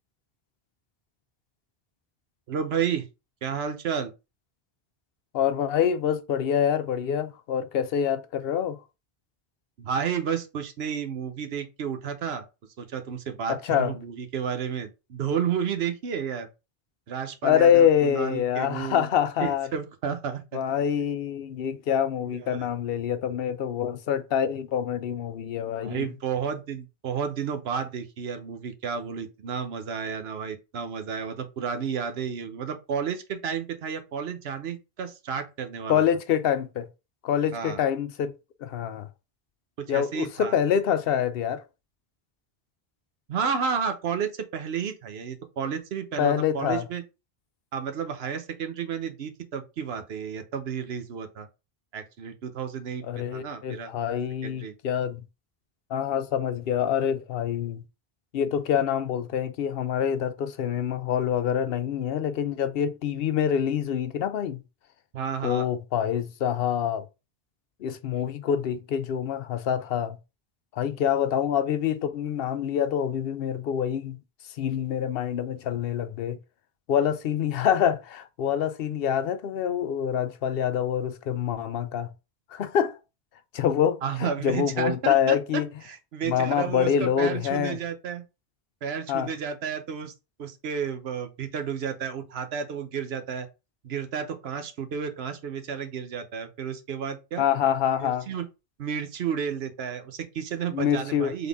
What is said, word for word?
Hello भाई, क्या हाल चाल। और भाई बस बढ़िया यार बढ़िया। और कैसे याद कर रहे हो? भाई बस कुछ नहीं, मूवी देख के उठा था तो सोचा तुमसे बात अच्छा। कर लूं मूवी के बारे में। ढोल मूवी देखी है यार, राजपाल अरे यादव, कुणाल खेमू, इन यार सब का। भाई, ये क्या मूवी का यार नाम ले लिया तुमने? ये तो वर्सटाइल कॉमेडी मूवी है भाई। भाई बहुत दिन बहुत दिनों बाद देखी यार मूवी, क्या बोलूं, इतना मजा आया ना भाई, इतना मजा आया, मतलब पुरानी यादें ही होगी। मतलब कॉलेज के टाइम पे था या कॉलेज जाने का स्टार्ट करने वाला था। कॉलेज के टाइम पे। कॉलेज के हाँ, टाइम से। हाँ। कुछ या ऐसे ही उससे था। पहले था शायद यार। हाँ हाँ हाँ, कॉलेज से पहले ही था यार, ये तो कॉलेज से भी पहले, मतलब पहले था। कॉलेज में। हाँ मतलब हायर सेकेंडरी मैंने दी थी तब की बात है ये, या तब रिलीज हुआ था। एक्चुअली टू थाउज़ेंड एट में था ना अरे मेरा भाई सेकेंडरी। क्या। हाँ हाँ, समझ गया। अरे भाई, ये तो क्या नाम बोलते हैं कि हमारे इधर तो सिनेमा हॉल वगैरह नहीं है, लेकिन जब ये टीवी में रिलीज हुई थी ना भाई, हाँ हाँ। तो भाई साहब, इस मूवी को देख के जो मैं हंसा था, भाई क्या बताऊं। अभी भी तुमने नाम लिया तो अभी भी मेरे को वही सीन मेरे माइंड में चलने लग गए। वो वाला सीन यार, वो वाला सीन याद है तुम्हें, वो राजपाल यादव और उसके मामा का? जब वो हाँ जब वो बोलता है बेचारा, कि मामा बेचारा वो बड़े उसका लोग पैर हैं। छूने जाता है। पैर छूने हाँ जाता है तो उस उसके ब- भीतर डूब जाता है, उठाता है तो वो गिर जाता है। गिरता है तो कांच, टूटे हुए कांच पे बेचारा गिर जाता है, फिर उसके बाद क्या, हाँ हाँ हाँ हाँ। मिर्ची उड़- मिर्ची उड़ेल देता है, उसे किचन में बचाने मिर्ची। भाई।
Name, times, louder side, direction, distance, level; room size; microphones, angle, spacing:
voice 1, 2.5-3.1 3.4-4.1 9.8-12.5 12.8-16.5 17.1-19.1 19.4-20.4 22.4-22.7 25.8-36.0 37.5-37.8 39.9-40.5 43.3-47.0 47.7-51.5 51.9-54.7 65.1-65.7 84.0-88.2 88.8-90.1 90.4-93.5 93.8-97.4 98.0-98.5 98.8-101.5, right 7 dB, 90° right, 1.0 m, -32 dB
voice 2, 5.3-8.8 13.5-13.9 17.4-19.7 20.5-26.1 35.9-36.9 37.2-38.3 38.6-39.1 39.9-41.6 46.2-46.8 53.0-55.2 55.9-57.8 58.3-64.6 65.4-67.1 67.8-70.2 70.7-74.2 74.6-76.4 76.9-82.1 82.5-82.9 83.5-85.7 86.3-87.8 89.1-89.3 97.4-98.3 100.7-101.3, left 9 dB, 70° left, 0.8 m, -26 dB
3.8 x 3.5 x 3.5 m
omnidirectional pair, 1.0 m